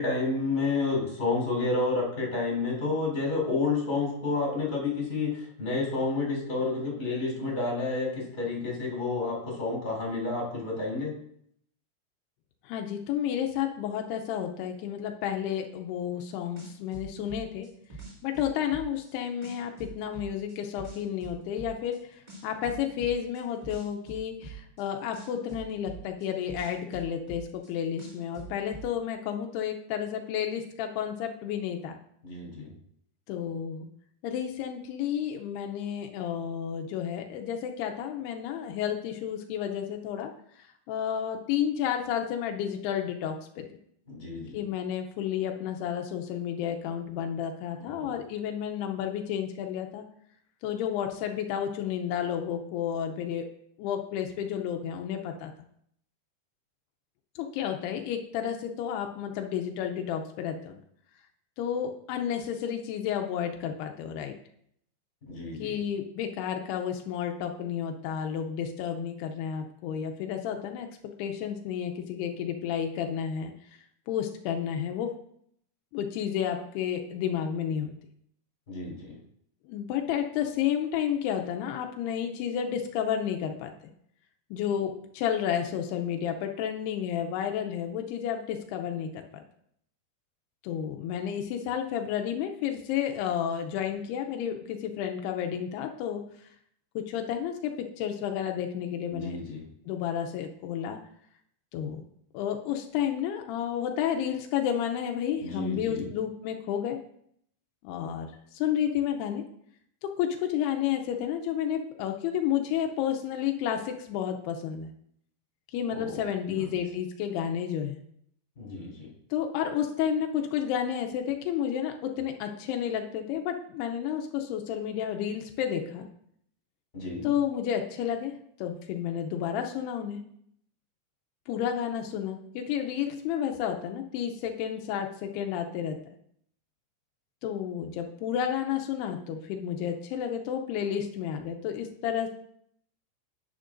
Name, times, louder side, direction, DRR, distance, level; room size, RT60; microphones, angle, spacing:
voice 1, 0.0-11.1 32.2-32.7 44.1-44.6 47.8-48.1 65.3-65.7 78.7-79.1 99.1-99.6 105.4-106.1 115.9-116.2 116.5-116.7 118.6-119.1 126.9-127.3, left 3 dB, 25° left, -4 dB, 4.0 m, -30 dB
voice 2, 12.6-17.7 18.2-32.0 33.3-33.9 34.2-40.3 40.6-43.7 44.5-50.1 50.6-53.5 53.8-55.5 57.4-60.8 61.6-64.4 65.6-73.5 74.1-75.1 75.9-77.9 79.7-83.7 84.5-89.4 90.6-96.2 97.0-97.7 98.0-99.4 99.9-101.0 101.7-102.0 102.3-107.0 107.8-109.4 110.2-114.9 115.7-118.0 119.3-126.1 127.2-128.3 128.6-130.2 131.5-136.0 137.4-142.3, left 9 dB, 85° left, 4 dB, 2.7 m, -31 dB
sound 1, 16.2-16.3 16.5-19.1 19.4-22.0 22.3-24.8 25.1-27.7 28.0-28.9, right 4 dB, 30° right, 0.7 m, -44 dB
10.0 x 8.6 x 2.5 m, 0.69 s
omnidirectional pair, 4.5 m